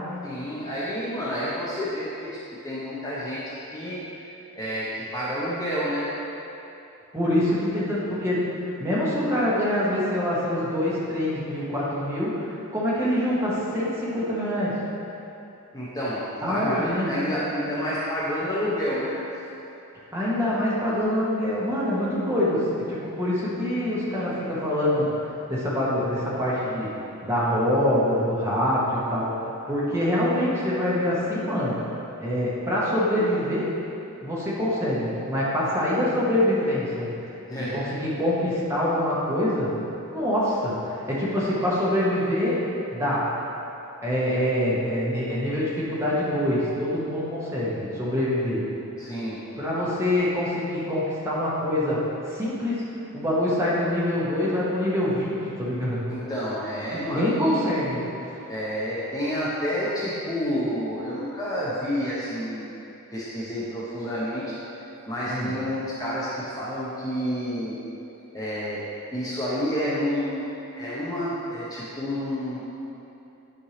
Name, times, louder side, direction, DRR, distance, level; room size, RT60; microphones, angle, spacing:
voice 1, 0.2-2.3 2.6-4.0 4.6-6.1 15.7-19.2 37.5-37.8 49.0-49.4 56.1-57.5 58.5-62.7 63.1-64.4 65.1-67.7 68.3-68.8 69.1-72.6, equal, 15° left, -9 dB, 0.9 m, -29 dB
voice 2, 7.1-14.8 16.4-17.1 20.1-25.1 25.5-26.9 27.2-31.8 32.2-33.7 34.2-37.1 37.7-39.7 40.1-42.6 42.9-43.3 44.0-48.6 49.6-52.8 53.1-56.0 56.9-58.0 65.3-65.5, left 1 dB, 10° right, -8 dB, 1.4 m, -25 dB
10.0 x 4.5 x 3.3 m, 2.8 s
head